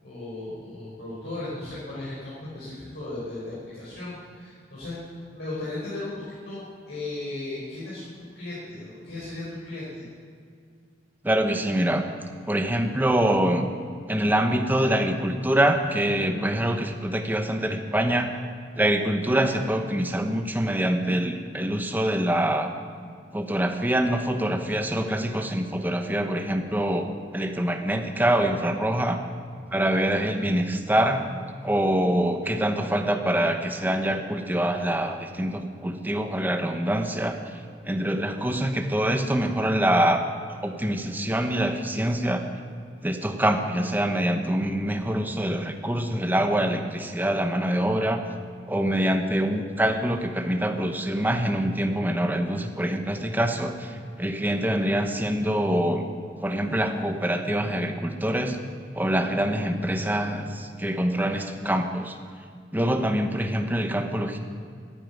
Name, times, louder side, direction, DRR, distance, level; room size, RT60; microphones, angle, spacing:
voice 1, 0.0-5.0 5.3-10.1, left 2 dB, 70° left, -9 dB, 5.0 m, -36 dB
voice 2, 11.2-12.0 12.5-13.6 14.1-18.3 18.8-22.7 23.3-29.2 29.7-31.2 31.6-37.4 37.9-40.2 40.6-42.4 43.0-48.2 48.7-56.0 56.4-58.6 58.9-62.2 62.7-64.4, right 1 dB, 10° right, 4 dB, 1.1 m, -25 dB
14.5 x 8.7 x 9.3 m, 2.1 s
head